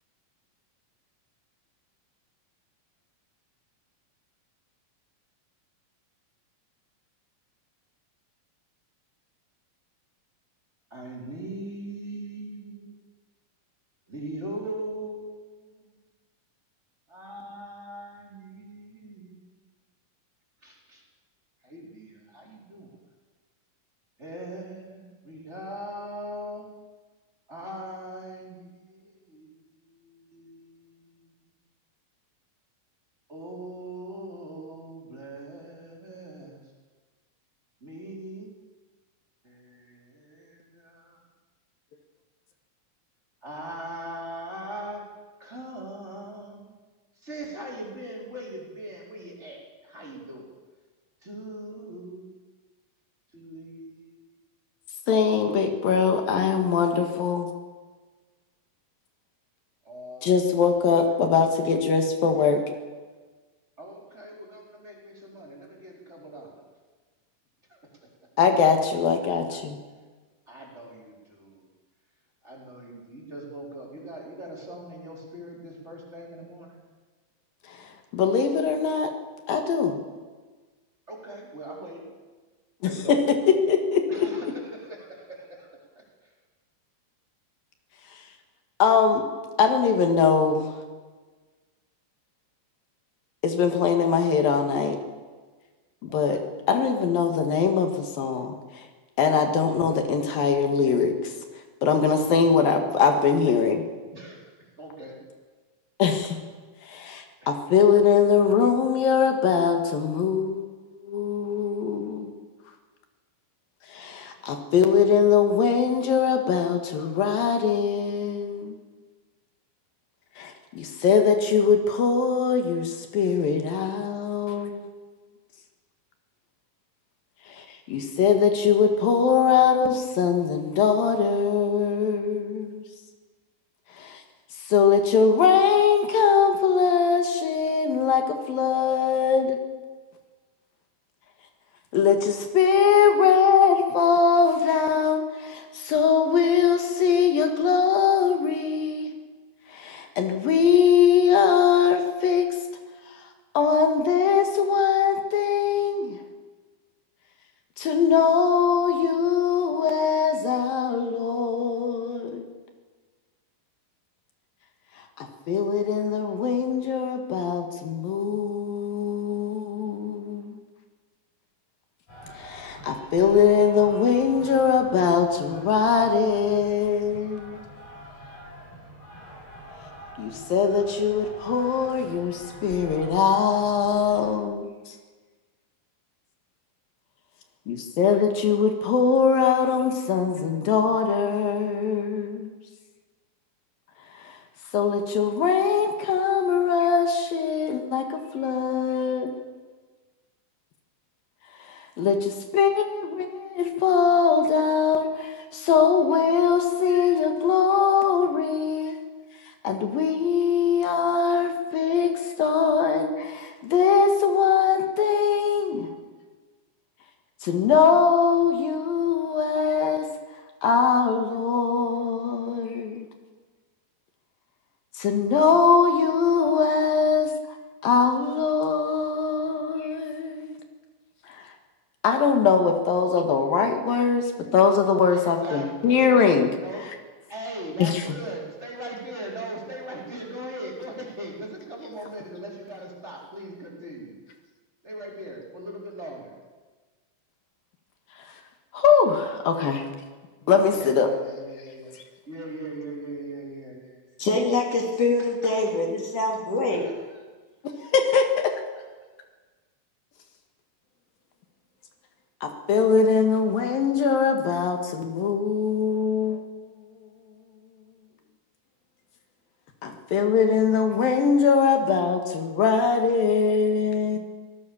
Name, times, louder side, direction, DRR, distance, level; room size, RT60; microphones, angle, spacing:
voice 1, 10.9-13.0 14.1-16.0 17.1-19.6 20.6-21.0 21.6-23.0 24.2-26.7 27.5-31.4 33.3-36.6 37.8-38.5 39.4-41.2 43.4-45.1 45.4-46.8 47.1-50.6 51.2-52.4 53.3-54.4 56.8-56.9 59.8-61.0 62.3-62.6 63.8-66.7 67.7-67.8 70.5-71.7 72.4-76.8 81.1-82.1 82.8-83.2 84.1-85.7 85.9-86.3 96.1-96.4 99.5-100.1 102.2-102.7 104.1-105.2 106.2-106.3 107.4-107.6 235.1-236.2 236.6-236.9 237.3-244.2 244.8-246.4 250.4-251.9 252.3-254.3 254.9-255.0 255.4-255.5 256.7-257.2 258.7-258.8, right 1 dB, 20° right, -3 dB, 4.7 m, -40 dB
voice 2, 55.1-57.5 60.2-62.6 68.4-69.8 77.7-77.9 78.1-79.1 79.5-79.9 82.8-84.3 88.8-89.2 89.6-90.8 93.4-95.0 96.0-98.9 99.2-101.3 101.8-103.9 106.0-106.4 106.8-110.7 111.1-112.3 113.9-118.8 120.4-124.9 127.5-132.8 134.0-134.2 134.7-139.6 141.9-149.1 149.7-152.6 153.6-156.2 157.8-162.5 165.2-170.6 172.4-177.6 180.2-185.0 187.7-192.5 194.2-194.4 194.7-199.3 201.7-209.0 209.6-215.9 217.4-220.1 220.6-223.1 225.0-227.3 227.8-230.6 231.3-231.5 232.0-236.5 237.8-238.2 248.7-249.9 250.5-251.1 257.8-258.6 262.4-266.4 269.8-274.2, left 6 dB, 85° left, 6 dB, 3.6 m, -22 dB
sound 1, 172.1-184.4, equal, 45° left, 8.1 m, -45 dB
voice 3, 254.2-256.9 274.1-274.2, left 2 dB, 60° left, 2 dB, 4.4 m, -24 dB
26.0 x 17.5 x 7.2 m, 1.3 s
omnidirectional pair, 4.0 m